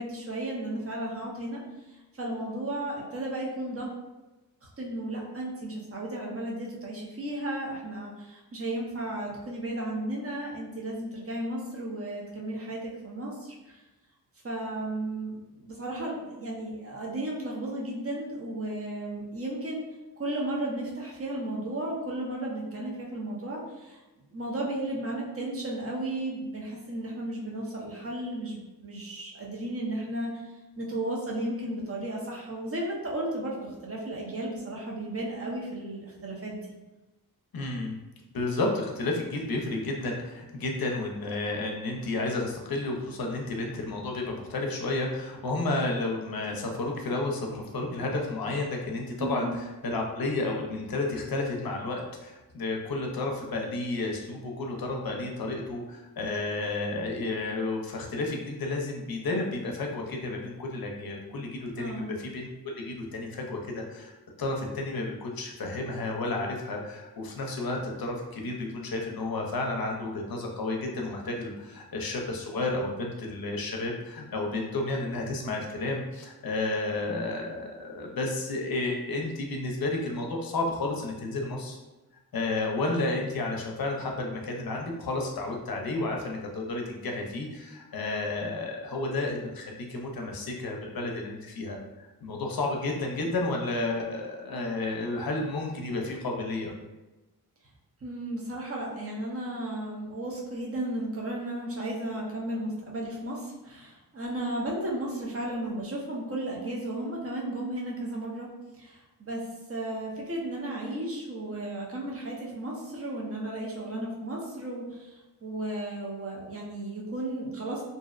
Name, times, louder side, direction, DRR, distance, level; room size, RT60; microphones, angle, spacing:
voice 1, 0.0-1.6 1.9-3.9 4.6-13.8 14.4-19.8 20.2-24.0 24.3-30.4 30.8-36.6 49.2-49.5 61.8-62.2 98.0-108.5 108.8-109.4 109.7-117.8, right 1 dB, 35° right, -3 dB, 0.6 m, -34 dB
voice 2, 37.5-38.0 38.3-64.1 64.4-81.8 82.3-91.8 92.2-96.7, left 2 dB, 65° left, 1 dB, 0.5 m, -31 dB
2.6 x 2.0 x 2.4 m, 1.1 s
wide cardioid pair, 70°, 40 cm